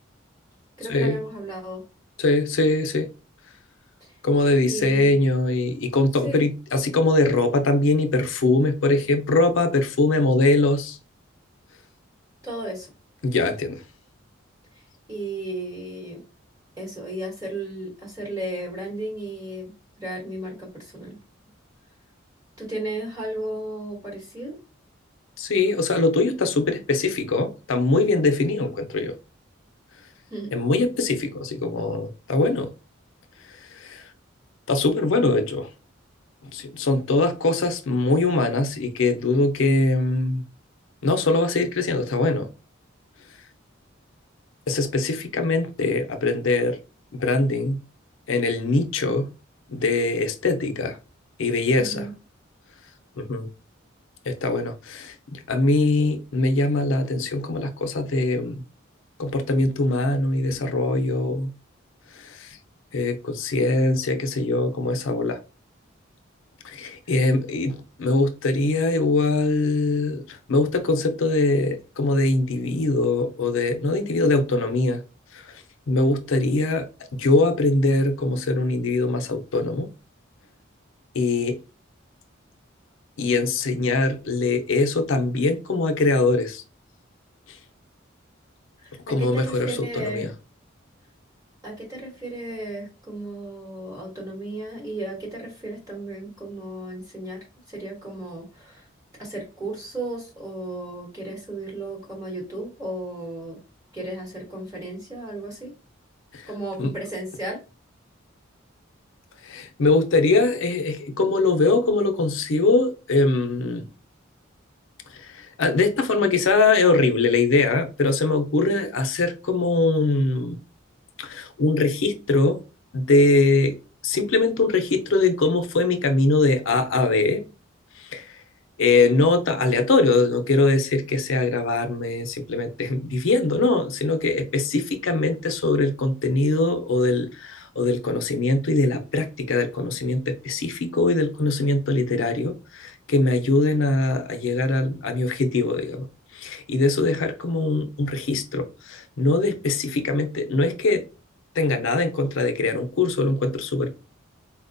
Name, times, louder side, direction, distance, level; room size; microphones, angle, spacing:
voice 1, 0.8-1.8 4.0-4.2 4.7-5.2 6.2-6.5 12.4-12.9 14.7-14.8 15.1-16.2 16.8-21.2 22.6-24.6 30.3-30.5 51.8-52.1 88.8-90.3 91.6-98.9 99.2-103.6 103.9-105.7 106.5-107.6, right 1 dB, 15° right, 1.0 m, -34 dB
voice 2, 2.2-3.1 4.2-11.0 13.2-13.8 25.4-29.2 30.5-32.7 33.5-34.1 34.7-35.7 36.4-40.4 41.0-42.5 44.7-46.8 47.1-47.8 48.3-49.3 49.7-51.0 51.4-52.0 53.2-53.5 54.3-58.6 59.2-61.5 62.1-62.6 62.9-65.4 66.6-75.0 75.3-75.5 75.9-79.9 81.1-81.6 83.2-86.6 87.5-87.6 89.1-90.3 106.3-106.5 106.8-106.9 109.4-113.8 115.1-120.6 121.2-122.6 122.9-123.8 124.0-127.4 128.0-128.4 128.8-146.1 146.3-151.0 151.5-153.9, left 3 dB, 75° left, 0.5 m, -22 dB
4.2 x 2.1 x 2.6 m
head